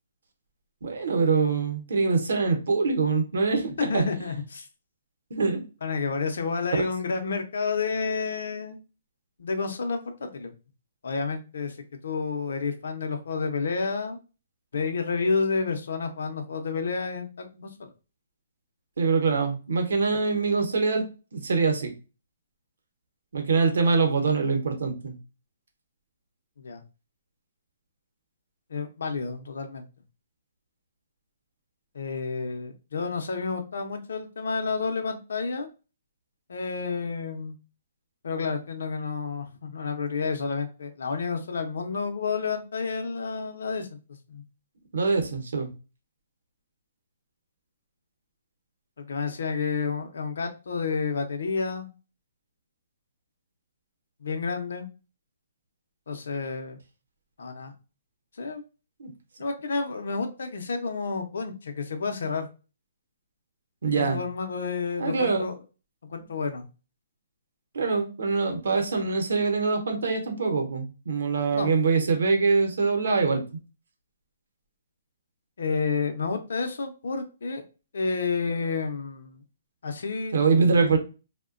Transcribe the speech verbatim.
Bueno, pero tiene que pensar en el público, ¿no es? Bueno, que por eso igual hay un gran mercado de, de consolas portátiles. Obviamente, si es que tú eres fan de los juegos de pelea, veis reviews de personas jugando juegos de pelea en tal consola. Sí, pero claro, más que nada en mi consola ideal sería así. Más que nada el tema de los botones, lo importante. Ya. Es válido, totalmente. Eh, yo no sé, a mí me gustaba mucho el tema de la doble pantalla, eh, pero claro, entiendo que no, no es una prioridad y solamente la única consola del mundo que ocupa doble pantalla es la, la D S, entonces. Lo de eso, sí. Porque me decía que es un es un gasto de batería bien grande, entonces, no, nada. Sí, no, más que nada me gusta que sea como concha, que se pueda cerrar. Ese Ya. formato de, Ah, lo claro, encuentro, lo encuentro bueno. claro. Bueno, no, para eso no es necesario que tenga dos pantallas tampoco, po. Como la No, Game Boy S P que se dobla igual. eh, me gusta eso porque eh, así, Te la voy a meter por...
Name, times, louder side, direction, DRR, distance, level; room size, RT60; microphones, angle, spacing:
voice 1, 0.8-4.1 5.3-5.6 6.7-6.8 19.0-21.1 21.3-21.9 23.3-25.1 44.9-45.7 59.0-59.1 63.8-64.2 65.0-65.4 67.7-73.4 80.3-81.0, right 4 dB, 75° right, 5 dB, 0.7 m, -24 dB
voice 2, 3.8-4.7 5.8-8.8 9.4-10.5 11.0-14.2 14.7-17.9 26.6-26.8 28.7-29.8 31.9-35.7 36.5-37.5 38.2-44.0 44.3-44.4 49.0-51.9 54.2-54.9 56.1-56.8 57.4-57.7 58.4-58.6 59.4-62.5 63.9-65.6 66.1-66.7 71.5-71.7 75.6-77.6 77.9-79.4 79.8-80.4 80.7-80.9, left 4 dB, 70° left, 5 dB, 0.5 m, -30 dB
2.8 x 2.1 x 2.4 m, 0.32 s
hypercardioid pair, 175°, 0 cm